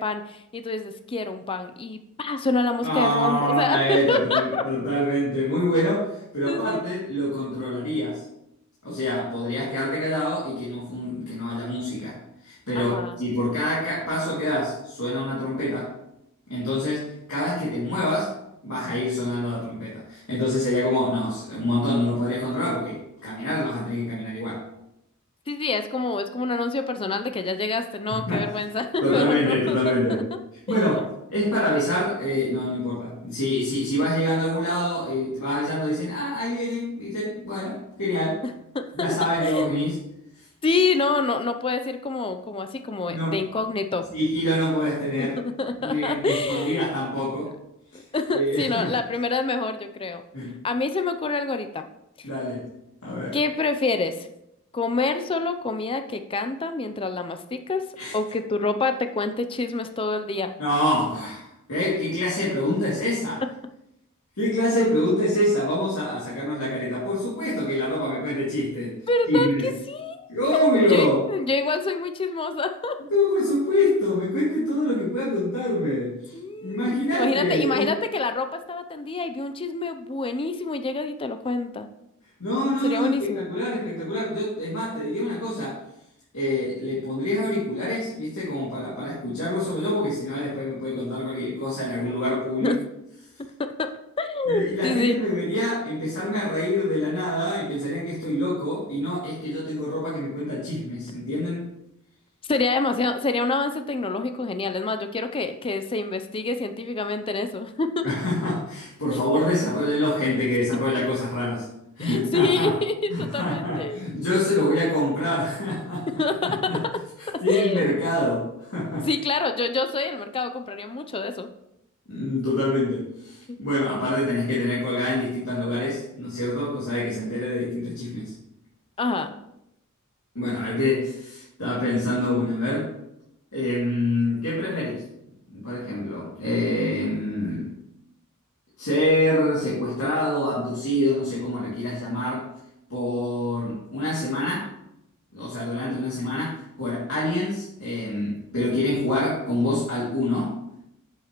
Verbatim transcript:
pan, y tú dices, quiero un pan, y ¡pa! Suena la música de fondo, o sea, Ah, es total- totalmente, muy bueno, pero sí, sí. aparte lo controlarías. O sea, podrías quedarte callado y que no, fun- que no haya música. Pero Ajá, si por cada ca- paso que das suena una trompeta, entonces cada vez que te muevas vas a ir sonando la trompeta. Entonces sería como, no, un montón, no lo podrías controlar porque caminar vas a tener que caminar igual. sí, sí, es como, es como un anuncio personal de que ya llegaste, no, qué vergüenza. Totalmente, totalmente. Bueno, es para avisar, eh, no, no importa. Si, si, si vas llegando a algún lado y te vas avisando, dicen, ah, ahí viene, ¿viste? Bueno, genial. Ya saben que vos venís. Sí, no, no, no puedes ir como, como así, como de No, incógnito. sigilo no puedes tener, ni, ni escondidas tampoco. Eh, Sí, no, la primera es mejor, yo creo. A mí se me ocurre algo ahorita. dale, a ver. ¿Qué prefieres? ¿Comer solo comida que canta mientras la masticas o que tu ropa te cuente chismes todo el día? No, ¿qué, qué clase de pregunta es esa? ¿Qué clase de pregunta es esa? Vamos a, a sacarnos la careta. Por supuesto que la ropa me cuente chistes. ¿Verdad que Chismes. sí? Yo, Obvio. yo igual soy muy chismosa. No, por supuesto, me cuente todo lo que pueda contarme. Sí. Imagínate, Imagínate. imagínate que la ropa estaba tendida y vio un chisme buenísimo y llega y te lo cuenta. No, no, Sería no, buenísimo. espectacular, espectacular. Yo, es más, te diría una cosa. Eh, le pondrías auriculares, ¿viste? Como para, para escucharlo solo yo, porque si no después me puede contar cualquier cosa en algún lugar público. Eh, Y la Sí, gente me sí. vería empezarme a reír de la nada y pensarían que estoy loco, y no, es que yo tengo ropa que me cuenta chismes, ¿entienden? Sería demasiado, sería un avance tecnológico genial. Es más, yo quiero que, que se investigue científicamente en eso. Por favor, desarrollenlo, gente que desarrolla cosas raras. Sí, totalmente. Yo se lo voy a comprar. Tiene mercado. Sí, claro, yo, yo soy el mercado, compraría mucho de eso. Mm, totalmente. Bueno, aparte tenés que tener colgada en distintos lugares, ¿no es cierto? Cosa de que se entere de distintos chismes. Ajá. Bueno, hay que... Estaba pensando una, a ver. Em, ¿qué preferís? Por ejemplo, em, ser secuestrado, abducido, no sé cómo lo quieras llamar, por una semana, o sea, durante una semana, por aliens, em, pero quieren jugar con vos al uno.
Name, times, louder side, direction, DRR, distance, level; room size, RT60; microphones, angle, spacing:
voice 1, 0.0-4.6 6.5-6.9 12.8-13.2 25.5-30.2 30.7-30.9 39.4-39.7 40.6-44.0 45.2-46.9 48.1-50.2 50.6-51.8 53.3-54.1 54.7-57.8 58.1-60.5 69.1-70.3 70.7-72.9 76.3-81.9 82.8-83.5 92.6-92.8 93.8-93.9 94.2-95.2 102.5-108.1 109.1-109.3 112.0-114.0 116.2-116.5 117.5-117.9 118.9-121.5 129.0-129.4, left 3 dB, 25° left, 9 dB, 0.4 m, -27 dB
voice 2, 2.8-8.2 8.8-15.9 16.5-18.4 18.6-24.6 28.1-28.5 29.0-30.3 30.7-38.4 38.9-40.0 43.1-43.4 44.1-45.4 45.8-47.5 47.9-48.0 48.3-49.0 50.3-50.6 52.2-52.7 53.0-53.4 58.0-58.1 60.6-63.4 64.4-69.0 69.3-69.7 70.3-71.2 73.1-77.9 82.4-85.8 86.3-92.8 94.5-101.7 108.0-111.6 112.0-112.8 113.1-116.1 116.4-116.8 117.2-119.1 122.1-128.3 130.3-133.0 133.5-135.0 135.5-137.8 138.8-142.5 142.9-144.7 145.3-150.6, left 1 dB, 80° left, -8 dB, 2.4 m, -26 dB
8.2 x 7.3 x 3.0 m, 0.81 s
head